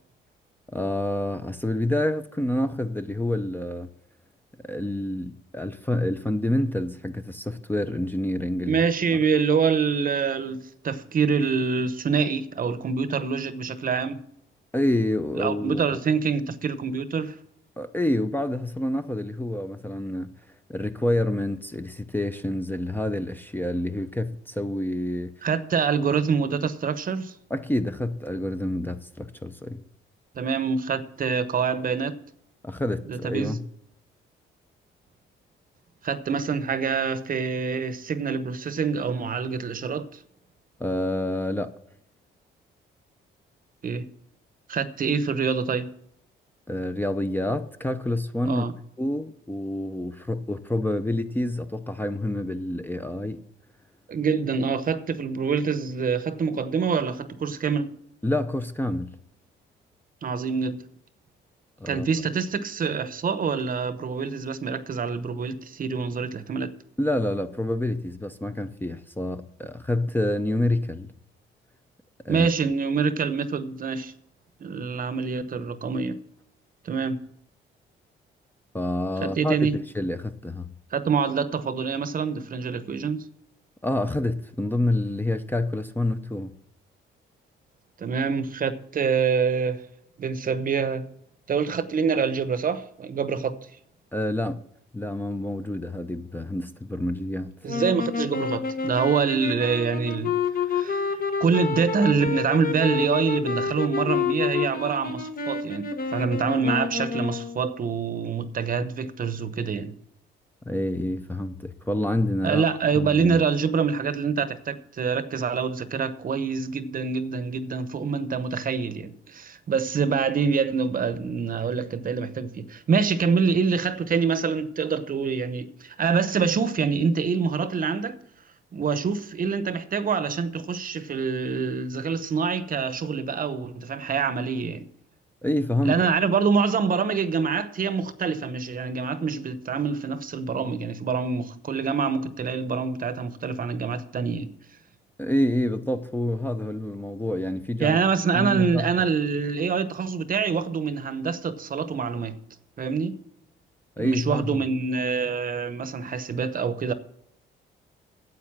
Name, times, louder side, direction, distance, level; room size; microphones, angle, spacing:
voice 1, 0.7-3.9 4.6-8.8 14.7-16.0 17.8-20.4 20.7-25.3 27.5-29.8 32.6-33.7 40.8-41.7 46.7-48.7 49.0-53.4 58.2-59.2 61.8-62.1 67.0-71.1 72.2-72.5 78.7-80.7 83.8-86.5 94.1-94.6 94.9-97.6 110.7-112.6 112.9-113.4 135.4-136.1 145.2-148.0 148.3-148.9 154.0-154.7, left 1 dB, 10° left, 0.6 m, -28 dB
voice 2, 8.6-10.6 10.8-14.2 15.4-17.3 25.4-27.3 30.3-32.1 33.1-33.6 36.0-40.1 43.8-44.1 44.7-45.9 48.4-48.7 54.1-57.9 60.2-60.8 61.9-66.7 72.3-74.1 74.6-76.2 76.8-77.2 79.2-79.8 80.9-83.2 88.0-89.8 90.2-91.0 91.5-93.5 97.6-100.4 100.7-101.1 101.4-109.9 112.4-128.2 128.7-134.9 135.8-144.5 147.8-152.4 152.8-153.1 154.0-156.9, right 5 dB, 45° right, 0.9 m, -26 dB
sound 1, 97.6-107.6, left 5 dB, 45° left, 1.2 m, -29 dB
9.5 x 8.0 x 7.3 m
cardioid pair, 90°, 20 cm